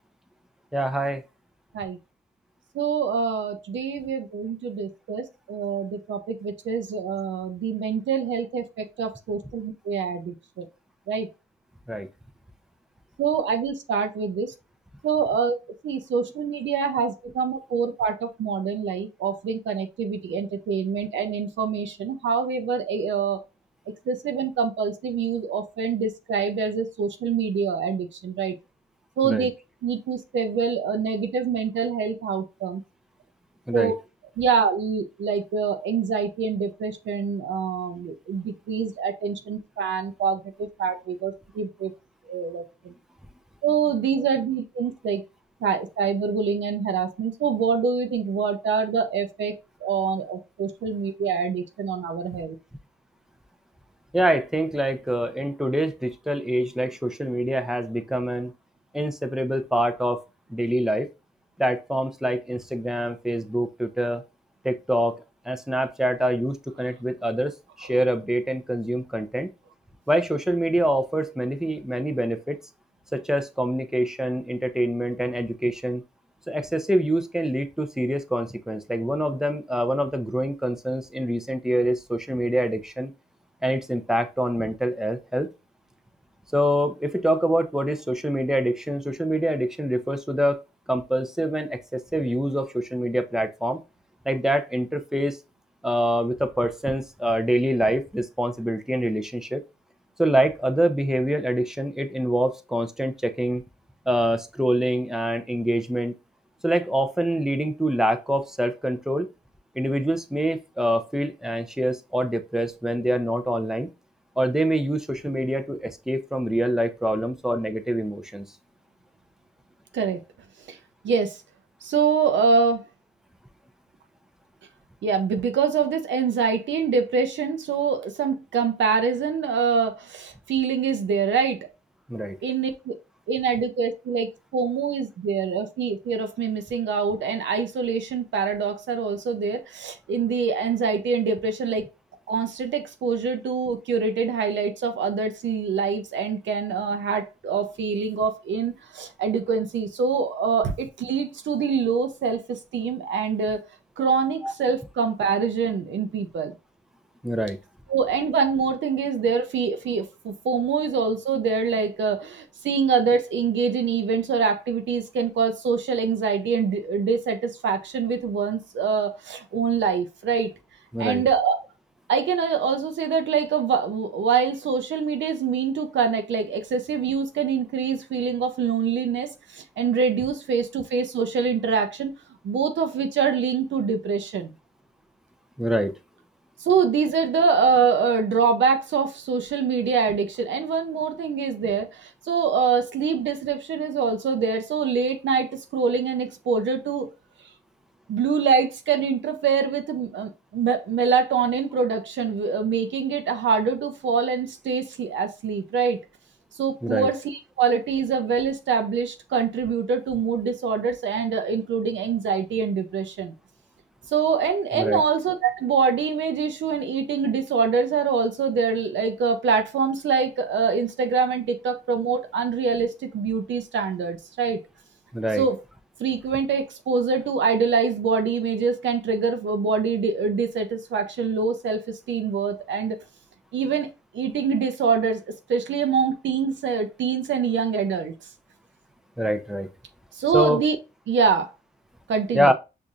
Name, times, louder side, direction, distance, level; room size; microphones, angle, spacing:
voice 1, 0.7-1.2 11.9-12.1 29.2-29.5 33.7-33.9 54.1-58.5 58.9-60.2 60.5-61.1 61.6-64.2 64.6-69.5 70.1-72.6 73.1-76.0 76.5-83.1 83.6-85.5 86.5-90.6 90.9-93.8 94.3-95.4 95.8-99.6 100.2-103.6 104.1-106.1 106.6-109.3 109.8-113.9 114.4-118.5 132.1-132.4 154.4-154.5 157.2-157.6 170.9-171.2 185.6-185.9 206.8-207.1 214.8-215.0 225.1-225.4 239.2-239.7 240.3-240.6 242.3-242.5, right 1 dB, 5° right, 0.6 m, -25 dB
voice 2, 2.7-10.7 11.1-11.3 13.2-14.5 15.0-15.6 15.8-23.4 24.1-28.5 29.2-29.5 29.8-32.8 33.7-33.9 34.4-41.9 42.3-42.9 43.6-45.2 45.6-49.5 49.8-52.6 67.8-68.1 119.9-120.2 120.7-120.8 121.0-121.4 121.8-122.8 125.0-131.6 132.4-133.0 133.3-141.8 142.3-153.6 154.0-156.5 157.9-170.5 171.0-171.6 172.1-182.1 182.4-184.5 186.6-197.1 198.1-206.0 206.6-213.3 214.1-224.6 225.3-225.6 226.0-233.0 233.5-233.9 234.1-235.2 235.5-238.1 240.1-240.8 241.1-241.5 242.1-242.5, right 6 dB, 80° right, 0.5 m, -25 dB
5.4 x 2.6 x 2.4 m
cardioid pair, 60°, 19 cm